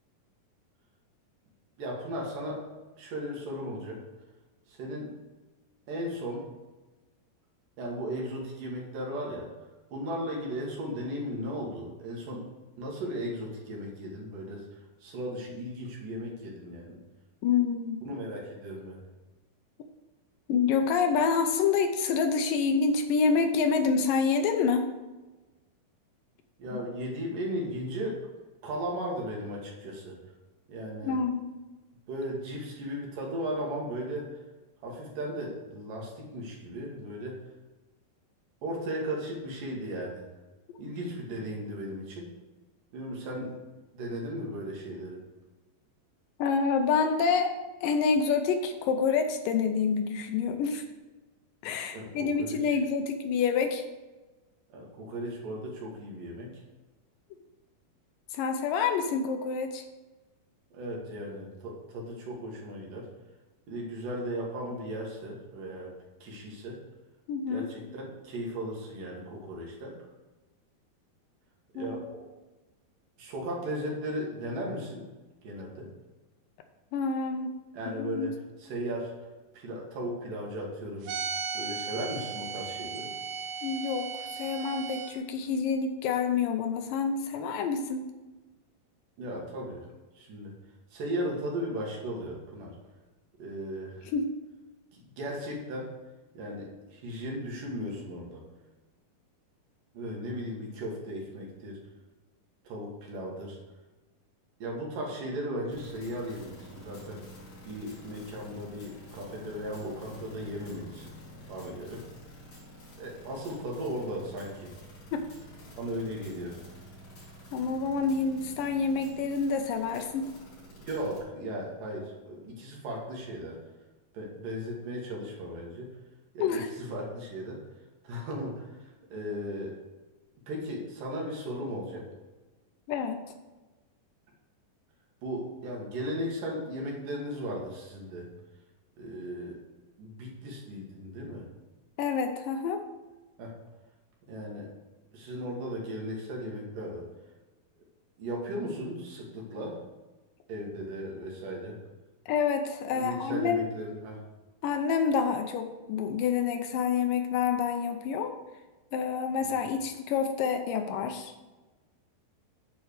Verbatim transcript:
Ya Pınar, sana şöyle bir sorum olacak. Senin en son, yani bu egzotik yemekler var ya, bunlarla ilgili en son deneyimin ne oldu? En son nasıl bir egzotik yemek yedin? Böyle sıra dışı ilginç bir yemek yedin yani. Hmm. Bunu merak ediyorum ben. Gökay, ben aslında hiç sıra dışı ilginç bir yemek yemedim. Sen yedin mi? Ya yediğim en ilginci kalamardı benim açıkçası. Yani Hmm. böyle cips gibi bir tadı var ama böyle hafiften de lastikmiş gibi, böyle ortaya karışık bir şeydi yani. İlginç bir deneyimdi benim için. Bilmiyorum, sen denedin mi böyle şeyleri? Ee, ben de en egzotik kokoreç denediğimi düşünüyorum. Ya Benim için kokoreç. egzotik bir yemek. Ya kokoreç bu arada çok iyi bir yemek. Sen sever misin kokoreç? Evet, yani ta- tadı çok hoşuma gider. Bir de güzel de yapan bir yerse veya kişi ise Hı hı. gerçekten keyif alırsın yani kokoreçten. Ya sokak lezzetleri dener misin genelde? Hmm. Yani böyle seyyar pila- tavuk pilavcı atıyorum. Böyle sever misin o tarz şeyleri? Yok, sevmem pek çünkü hijyenik gelmiyor bana. Sen sever misin? Ya tabii. Şimdi seyyarın tadı bir başka oluyor Pınar. Ee, gerçekten yani hijyeni düşünmüyorsun orada. Böyle ne bileyim, bir köfte ekmektir, tavuk pilavdır. Ya bu tarz şeyleri bence seyyar yemelisin. Zaten bir mekanda, bir kafede veya lokantada yememelisin bana göre. E, asıl tadı orada sanki. Bana öyle geliyor. Ama o zaman Hindistan yemeklerini de seversin. Yok ya, hayır. İkisi farklı şeyler. Be- benzetmeye çalışma bence. Ya ikisi farklı şeyler. Tamam mı? Ee, peki sana bir sorum olacak. Evet. Bu yani geleneksel yemekleriniz vardır sizin de. Ee, Bitlisliydin değil mi? Evet. Hı hı. Heh, yani sizin orada da geleneksel yemekler var. Yapıyor musunuz sıklıkla? Evde de vesaire. Evet. e, Geleneksel annem yemeklerin. Heh. Annem daha çok bu geleneksel yemeklerden yapıyor. Ee, mesela içli köfte yapar.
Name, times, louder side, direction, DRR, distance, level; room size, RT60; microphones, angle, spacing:
voice 1, 1.8-2.7 3.0-4.0 4.7-5.1 5.9-6.5 7.8-9.5 9.9-12.5 12.8-17.0 18.0-19.0 26.6-28.2 28.6-30.2 30.7-31.2 32.1-34.4 34.8-37.4 38.6-40.2 40.8-42.3 42.9-43.6 43.9-45.2 51.9-52.8 54.7-56.5 60.7-63.1 63.7-65.9 66.2-66.8 67.5-70.0 71.7-72.3 73.2-75.1 75.4-75.9 77.7-78.3 78.6-79.3 79.5-81.1 81.5-83.1 89.2-89.9 90.1-90.5 90.9-92.8 93.4-94.1 94.9-95.9 96.3-98.4 99.9-101.8 102.6-103.6 104.6-107.2 107.6-111.1 111.5-112.1 113.0-114.7 115.7-116.6 120.8-123.6 124.1-125.9 126.3-127.6 128.0-129.8 130.5-132.1 135.2-138.3 139.0-139.6 140.0-141.5 143.4-143.5 144.3-144.7 145.1-147.1 148.2-149.8 150.5-151.8 152.9-154.2 159.5-159.6, equal, 70° right, -1 dB, 3.2 m, -36 dB
voice 2, 17.4-18.0 20.5-24.9 26.7-26.8 31.0-31.4 46.4-47.5 47.8-50.8 51.6-53.8 58.3-59.8 67.3-67.7 71.8-72.0 76.9-77.6 77.9-78.3 83.6-88.1 94.1-94.3 115.1-115.2 117.5-120.3 126.4-126.7 132.9-133.2 142.0-142.8 152.3-153.7 154.6-158.3 158.9-161.3, left 5 dB, 80° left, 6 dB, 2.3 m, -27 dB
sound 1, 81.0-85.1, right 6 dB, 90° right, 2.7 m, -36 dB
sound 2, 105.7-121.2, equal, 60° left, 4.1 m, -49 dB
9.1 x 4.6 x 6.6 m, 1.2 s
omnidirectional pair, 4.1 m